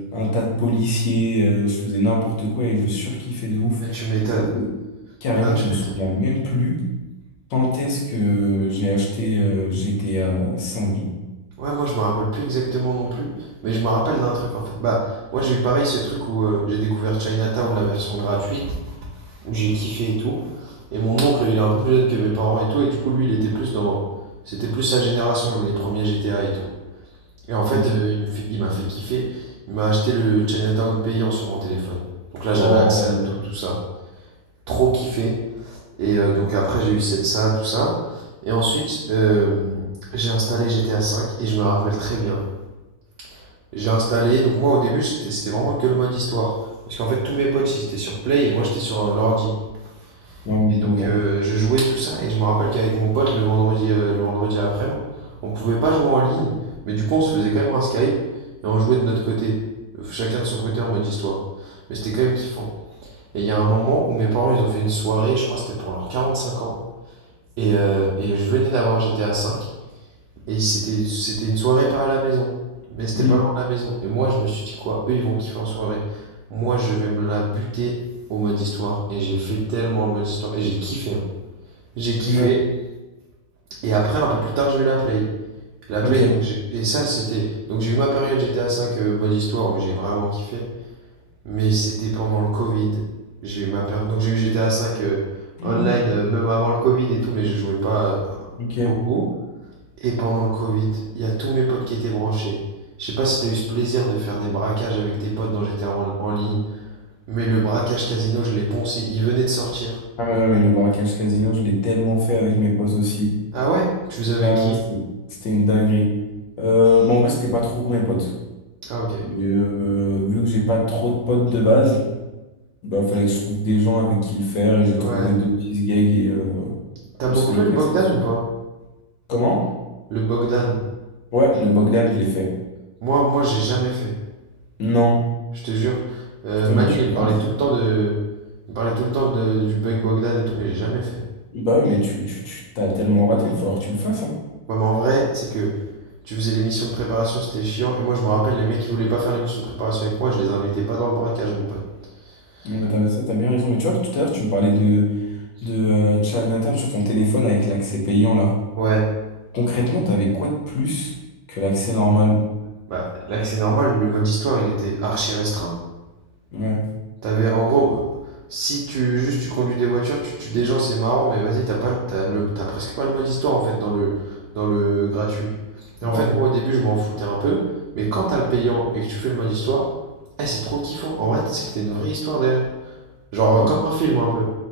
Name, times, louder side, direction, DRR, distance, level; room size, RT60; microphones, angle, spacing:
voice 1, 0.1-4.7 5.2-6.8 7.5-11.1 27.7-28.0 32.6-33.3 50.5-51.1 73.1-73.4 82.2-82.5 86.0-86.3 95.6-96.1 98.6-98.9 110.2-113.3 114.4-115.0 115.4-116.1 116.6-118.3 119.2-122.0 122.8-126.8 127.3-127.8 129.3-129.6 131.3-132.5 134.8-135.2 136.7-137.3 141.5-144.3 152.6-155.1 155.6-158.5 159.5-161.1 161.5-162.4 166.5-166.8 176.0-176.3 183.5-183.7, left 1 dB, 85° left, -1 dB, 1.5 m, -20 dB
voice 2, 3.8-4.5 5.4-5.8 11.6-18.9 19.4-24.0 24.4-26.7 27.5-32.0 32.3-33.8 34.7-39.8 40.1-42.4 43.3-43.4 43.7-46.6 46.9-49.5 50.3-50.4 50.8-56.6 56.8-58.2 58.6-59.6 60.0-62.7 63.3-66.8 67.6-69.7 70.5-72.6 72.9-76.2 76.5-78.0 78.3-81.2 82.0-82.6 83.8-85.3 85.9-90.7 91.4-93.0 93.4-95.3 95.6-98.4 98.9-99.3 100.0-102.6 103.0-106.6 107.3-110.0 113.5-114.8 118.9-119.2 125.0-125.3 127.2-128.5 130.1-130.8 133.0-134.1 135.6-138.2 138.7-141.2 144.7-145.8 146.2-151.8 152.3-152.8 158.8-159.1 162.9-165.8 167.2-168.1 168.5-175.5 176.0-179.9 180.4-182.7 183.3-184.4, right 3 dB, 90° right, -4 dB, 1.4 m, -22 dB
3.6 x 2.6 x 4.2 m, 1.1 s
omnidirectional pair, 2.0 m